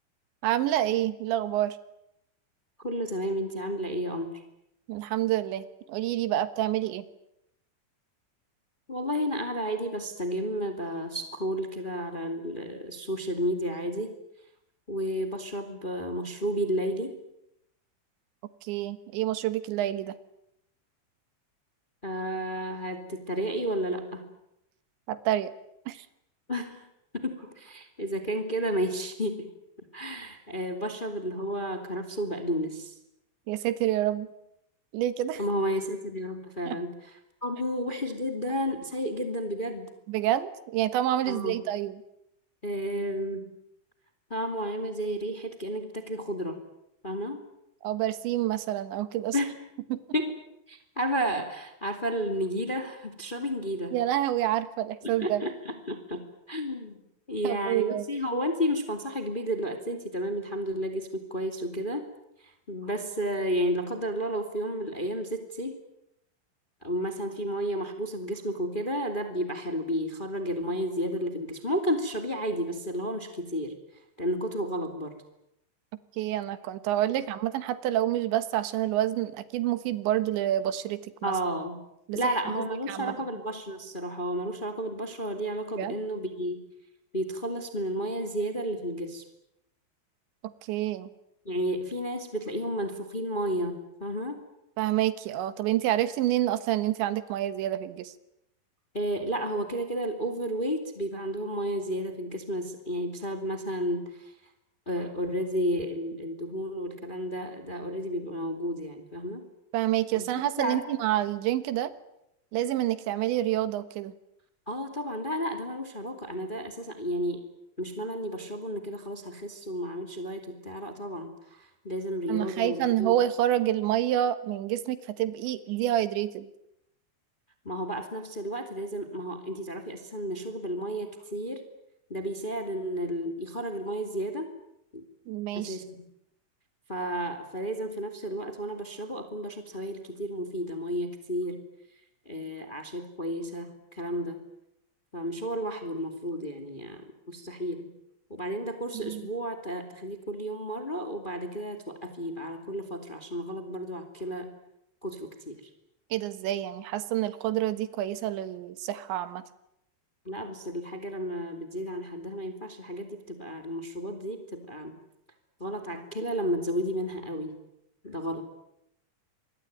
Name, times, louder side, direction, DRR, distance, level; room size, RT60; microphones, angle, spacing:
voice 1, 0.4-1.8 4.9-7.1 18.6-20.2 25.1-25.5 25.9-26.1 33.5-34.3 34.9-35.4 36.7-36.8 40.1-42.0 47.8-49.4 49.9-50.0 53.9-55.4 57.4-58.0 76.2-81.3 82.1-82.2 82.9-83.2 85.8-86.0 90.6-91.1 94.8-98.1 109.7-111.9 112.5-114.1 122.3-126.5 135.3-135.8 149.0-149.2 156.1-159.4, right 13 dB, 90° right, 13 dB, 3.7 m, -28 dB
voice 2, 2.8-4.4 8.9-14.1 14.9-17.1 22.0-24.2 26.5-26.8 27.1-29.5 29.9-32.9 35.4-36.9 37.4-39.9 41.2-41.6 42.6-43.6 44.3-46.6 47.0-47.4 49.3-49.6 50.1-50.3 50.7-53.9 55.0-56.2 56.5-57.0 57.3-62.1 62.4-65.8 66.8-73.7 74.2-75.1 81.2-81.8 82.1-86.6 87.1-89.2 91.4-94.4 98.9-104.3 104.8-109.5 110.1-110.2 110.6-110.8 114.7-117.4 117.8-123.2 127.6-131.6 132.1-134.5 134.9-135.0 135.5-136.0 136.9-141.6 142.2-144.4 145.1-147.9 148.3-154.6 155.0-155.6 160.2-164.9 165.6-167.6 168.0-168.4, equal, 20° left, 7 dB, 1.6 m, -32 dB
26.5 x 21.5 x 9.4 m, 0.82 s
omnidirectional pair, 5.1 m